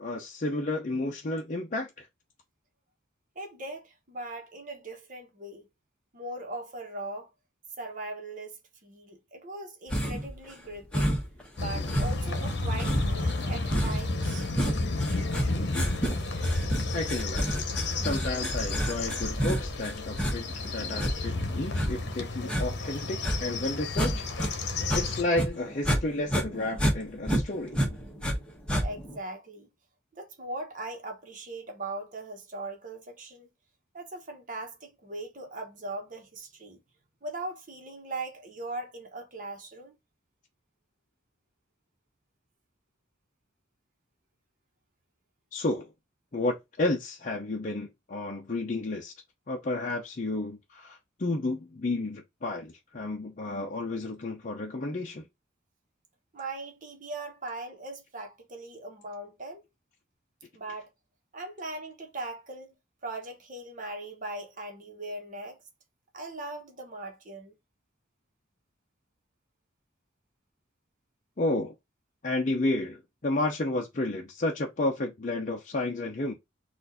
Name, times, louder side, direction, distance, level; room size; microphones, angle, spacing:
voice 1, 0.0-2.1 16.9-17.7 17.9-27.8 45.5-45.9 46.3-49.1 49.5-55.3 71.4-71.7 72.2-76.3, left 2 dB, 40° left, 0.6 m, -32 dB
voice 2, 3.3-5.7 6.1-7.3 7.8-11.2 11.6-14.5 28.8-29.7 30.1-33.5 33.9-36.8 37.2-40.0 56.3-59.6 60.5-60.9 61.3-62.7 63.0-65.6 66.1-67.5, right 2 dB, 45° right, 1.2 m, -39 dB
sound 1, 9.9-10.3 10.9-11.4 11.9-24.5 24.8-26.0 26.3-28.4 28.7-29.2, equal, 5° left, 1.2 m, -29 dB
sound 2, 11.6-25.2, left 2 dB, 60° left, 0.9 m, -32 dB
4.4 x 2.6 x 4.0 m
head